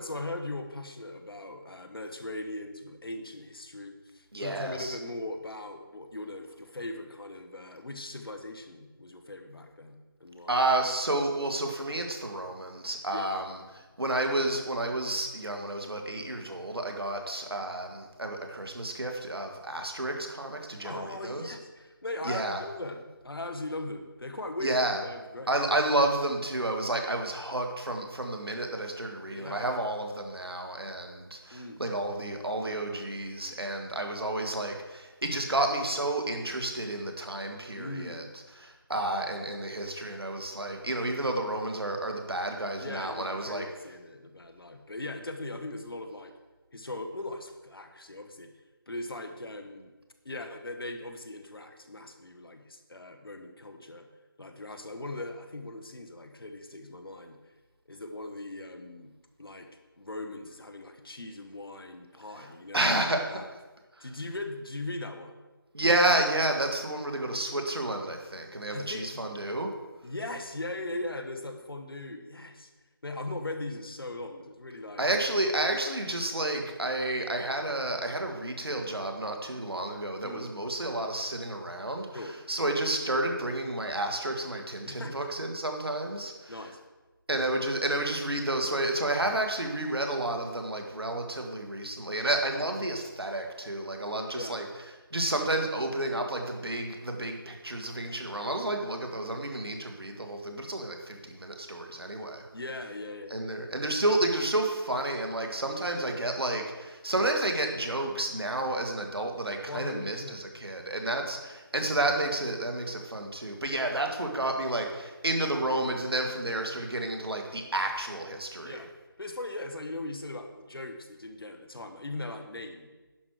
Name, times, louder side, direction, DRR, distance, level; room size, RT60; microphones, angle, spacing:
voice 1, 0.0-10.6 13.1-13.4 20.8-25.5 29.3-29.9 31.5-31.8 37.8-38.3 42.8-46.3 46.7-48.5 48.9-49.9 50.2-54.1 54.4-57.4 57.9-59.1 59.4-59.7 60.0-62.9 63.3-63.5 64.0-65.3 68.7-69.2 70.0-72.7 73.0-75.0 80.2-80.5 82.1-82.3 84.8-85.5 86.5-86.8 92.7-92.9 94.3-94.6 102.5-103.4 109.6-110.4 116.1-116.3 118.6-118.9 119.2-122.9, left 2 dB, 70° left, 6 dB, 1.3 m, -39 dB
voice 2, 4.3-5.0 10.5-21.5 22.2-22.6 24.6-25.0 25.5-38.2 38.6-43.7 62.7-63.4 64.0-64.1 65.7-69.7 75.0-86.6 87.3-94.6 95.1-102.4 103.3-118.8, right 1 dB, 85° right, 4 dB, 1.8 m, -30 dB
10.5 x 6.3 x 4.8 m, 1.2 s
figure-of-eight pair, 170°, 12 cm